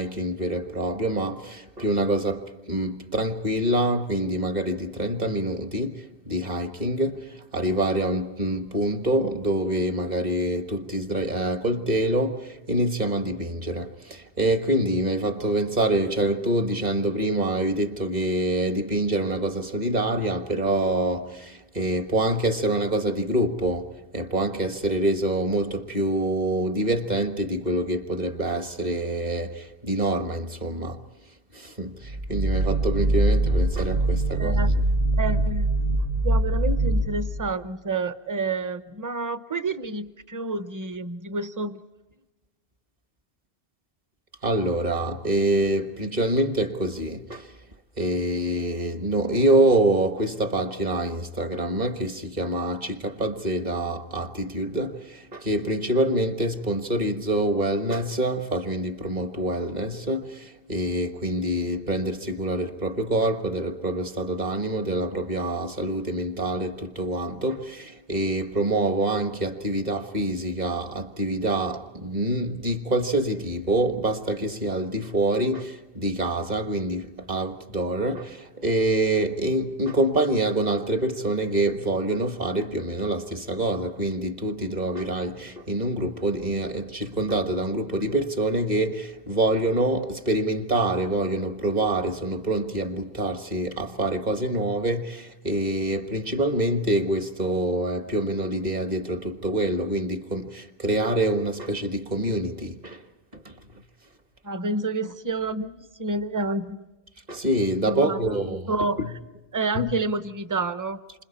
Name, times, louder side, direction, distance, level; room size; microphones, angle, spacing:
voice 1, 0.0-31.0 31.5-34.8 44.4-47.5 48.0-103.0 103.3-103.6 107.3-108.7 109.7-109.8, right 1 dB, 40° right, 1.5 m, -26 dB
sound 1, 32.0-37.5, right 1 dB, 60° right, 4.6 m, -23 dB
voice 2, 34.3-34.7 35.2-35.7 36.2-41.8 104.4-106.9 107.9-108.4 108.7-109.0 109.5-111.0, right 3 dB, 20° right, 0.7 m, -29 dB
29.0 x 26.5 x 4.3 m
omnidirectional pair, 1.1 m